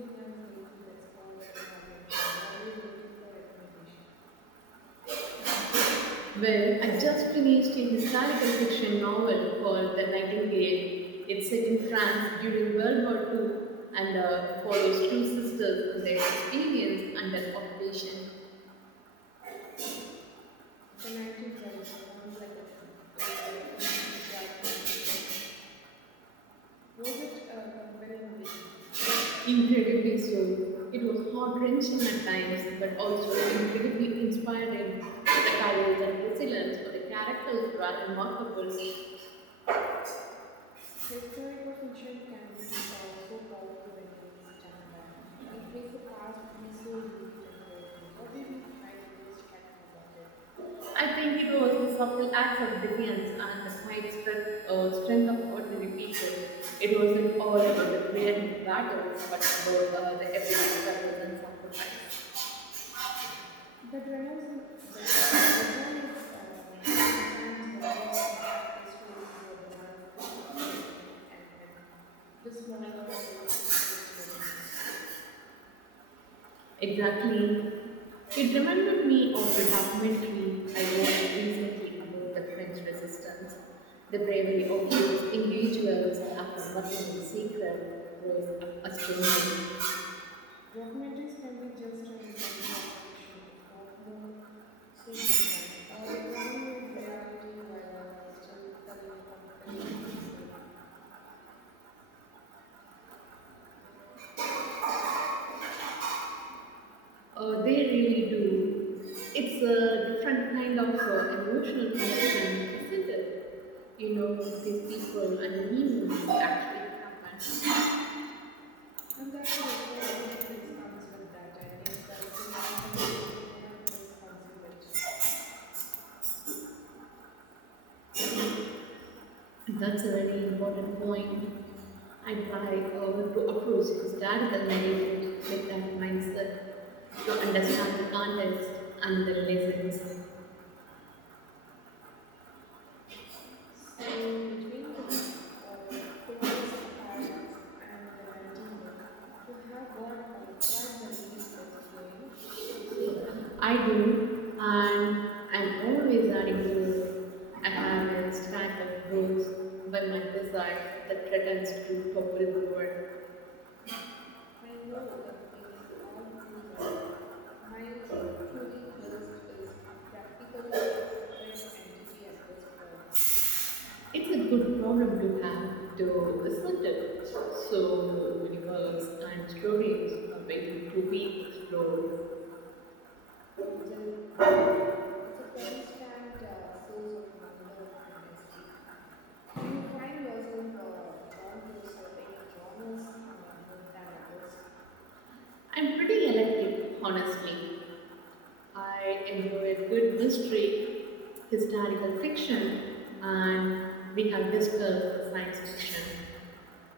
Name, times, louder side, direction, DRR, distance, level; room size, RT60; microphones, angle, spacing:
voice 1, 0.0-4.0 20.9-25.3 27.0-28.7 41.1-45.2 45.5-50.3 63.2-63.5 63.8-71.8 72.4-74.5 90.7-94.4 94.9-100.7 117.2-117.6 119.2-125.0 143.4-145.2 145.6-149.0 149.5-152.3 164.6-167.1 167.6-169.8 170.1-173.1 183.7-184.8 185.2-188.7 189.0-189.2 189.5-194.6, left 1 dB, ahead, -5 dB, 0.4 m, -44 dB
voice 2, 5.1-6.1 6.3-10.8 11.3-13.6 13.9-18.2 19.5-20.0 21.0-21.1 23.2-23.5 23.8-25.5 27.0-27.1 28.5-28.6 28.9-30.6 30.9-34.9 35.3-36.7 37.1-38.3 38.5-38.9 39.7-39.9 42.7-42.9 50.6-52.7 53.0-54.4 54.7-56.3 56.6-61.3 61.7-62.5 62.9-63.3 65.0-65.6 66.8-67.3 67.8-68.6 70.2-70.8 73.1-73.9 74.4-75.0 76.8-77.6 78.3-81.7 82.1-82.9 83.2-83.3 84.1-87.8 88.2-88.4 89.0-90.0 92.4-92.9 95.1-95.6 96.1-96.5 99.7-100.1 104.4-106.3 107.4-108.6 109.2-112.6 112.9-113.2 114.0-116.8 117.4-117.9 119.4-120.2 120.7-120.8 122.3-123.2 124.9-125.3 126.5-126.6 128.1-128.6 129.7-131.4 132.3-133.9 134.2-136.5 137.1-138.5 139.0-139.9 144.0-144.2 145.1-145.3 145.9-146.0 146.4-146.6 147.1-147.3 150.6-150.8 152.5-153.3 153.6-154.2 154.6-155.1 155.5-157.0 157.6-159.3 159.9-160.8 161.1-162.9 163.9-164.0 165.9-166.0 166.8-167.0 168.1-168.3 169.1-169.2 170.7-170.9 173.1-173.7 174.1-175.7 176.0-176.9 177.3-180.0 180.3-180.6 180.9-181.3 181.7-182.0 183.6-183.8 184.4-184.9 185.6-185.7 195.7-196.7 197.0-197.6 198.7-200.7 201.5-202.7 203.2-203.7 204.1-206.1, right 3 dB, 40° right, 1 dB, 1.4 m, -29 dB
Harmonica, 51.3-57.7, right 5 dB, 85° right, 1.3 m, -50 dB
9.4 x 6.5 x 4.5 m, 2.1 s
figure-of-eight pair, 100°, 42 cm